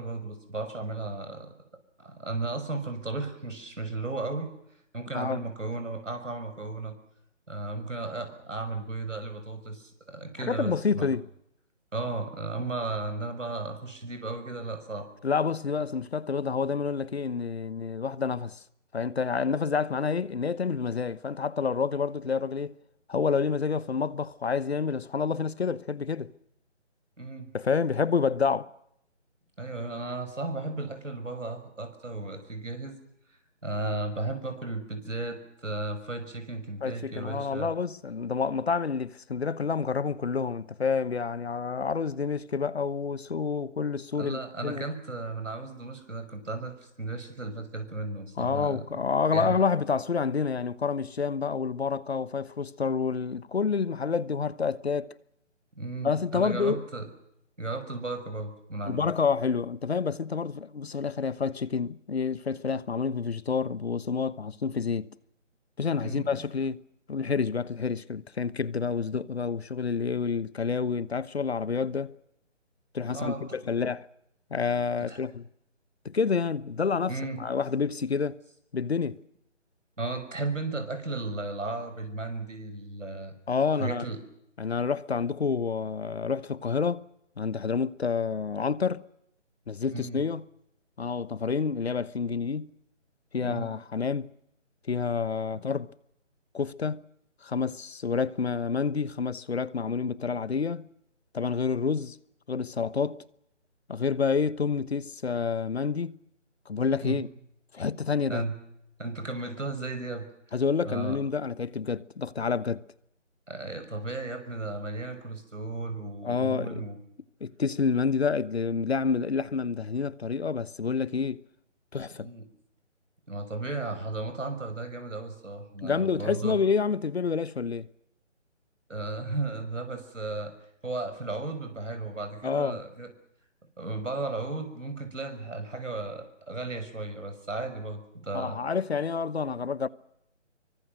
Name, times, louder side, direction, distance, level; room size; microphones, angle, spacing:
voice 1, 0.0-1.5 2.0-4.5 4.9-7.0 7.5-11.1 11.9-15.1 27.2-27.5 29.6-33.0 33.3-37.7 44.2-48.8 49.3-49.6 55.8-57.1 57.6-59.1 66.0-66.4 73.1-73.6 75.0-75.2 77.1-77.4 80.0-83.3 83.8-84.2 89.9-90.2 93.4-93.8 95.5-95.6 107.0-107.2 108.3-108.6 109.0-110.3 110.8-111.2 113.5-117.0 122.2-122.5 123.3-126.6 128.9-130.5 130.8-133.1 133.8-138.6, right 2 dB, 85° right, 5.9 m, -35 dB
voice 2, 10.4-11.3 15.2-18.6 18.9-22.7 23.1-26.3 27.5-28.7 36.8-44.8 48.4-55.1 56.0-56.8 58.9-65.1 65.8-66.8 67.1-72.1 72.9-74.1 74.5-75.5 76.0-77.1 77.4-78.4 78.7-79.2 83.5-84.1 84.6-87.1 87.4-89.0 89.7-90.4 91.0-92.7 93.3-94.3 94.9-95.9 96.5-97.0 97.4-100.9 101.3-102.2 102.5-103.2 103.9-106.2 106.7-107.3 107.7-108.4 110.5-112.8 116.2-116.8 117.4-121.4 121.9-122.3 125.8-127.9 132.4-132.8 138.3-139.9, left 5 dB, 60° left, 1.1 m, -28 dB
26.0 x 24.0 x 6.5 m
figure-of-eight pair, 155°, 37 cm